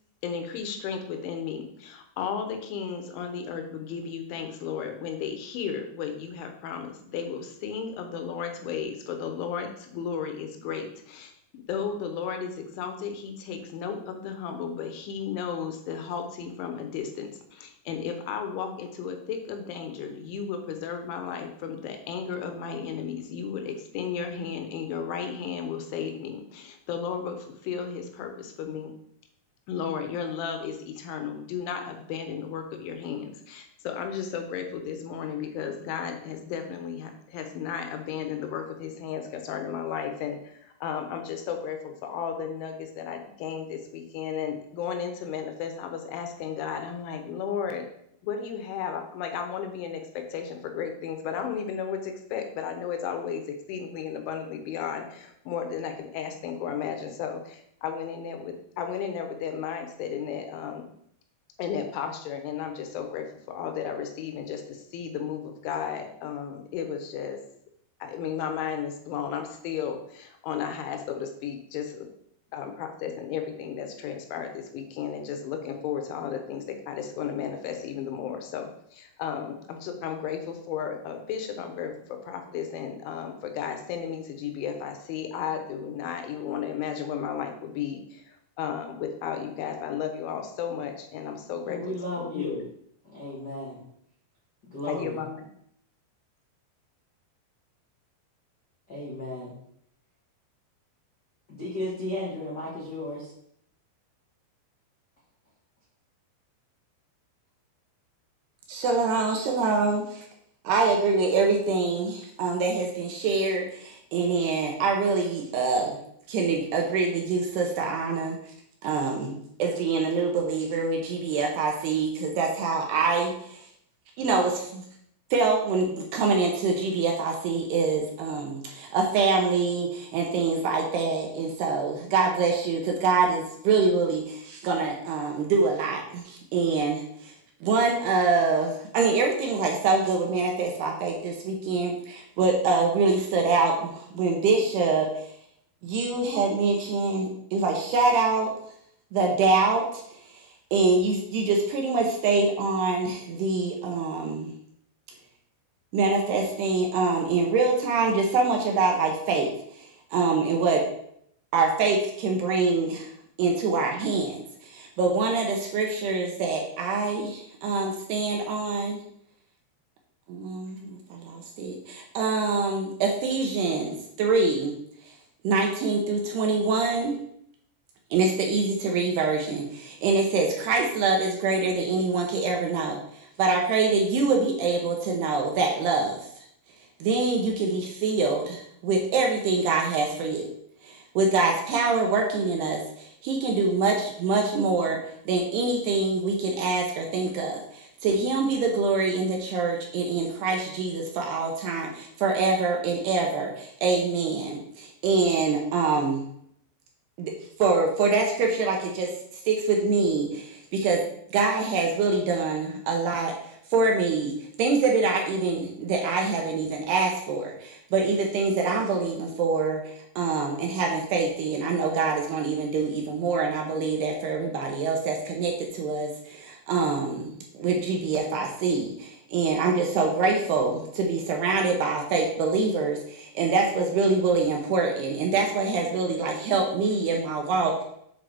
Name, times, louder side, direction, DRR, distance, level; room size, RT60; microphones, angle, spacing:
voice 1, 0.2-11.3 11.7-28.9 29.7-47.9 48.2-60.9 61.6-67.4 68.0-72.1 72.5-88.2 88.6-91.8 92.2-92.6 94.9-95.4, left 7 dB, 85° left, 5 dB, 3.4 m, -34 dB
voice 2, 91.6-92.6 93.0-93.8 94.7-95.2 98.9-99.5 101.5-103.3, left 1 dB, 65° left, -7 dB, 1.0 m, -34 dB
voice 3, 108.7-110.3 110.6-116.0 116.3-118.4 118.8-123.6 124.2-124.8 125.3-137.3 137.6-145.2 145.8-148.5 149.1-149.9 150.7-154.5 155.9-159.5 159.8-160.9 161.5-163.1 163.4-169.0 170.3-174.8 175.4-177.2 178.1-186.2 187.0-190.5 190.8-195.0 195.3-206.2 207.2-207.3 207.6-209.1 209.5-211.0 211.3-213.4 213.7-214.3 214.6-237.8, right 4 dB, 75° right, 1 dB, 2.7 m, -25 dB
7.5 x 7.4 x 3.5 m, 0.69 s
omnidirectional pair, 5.4 m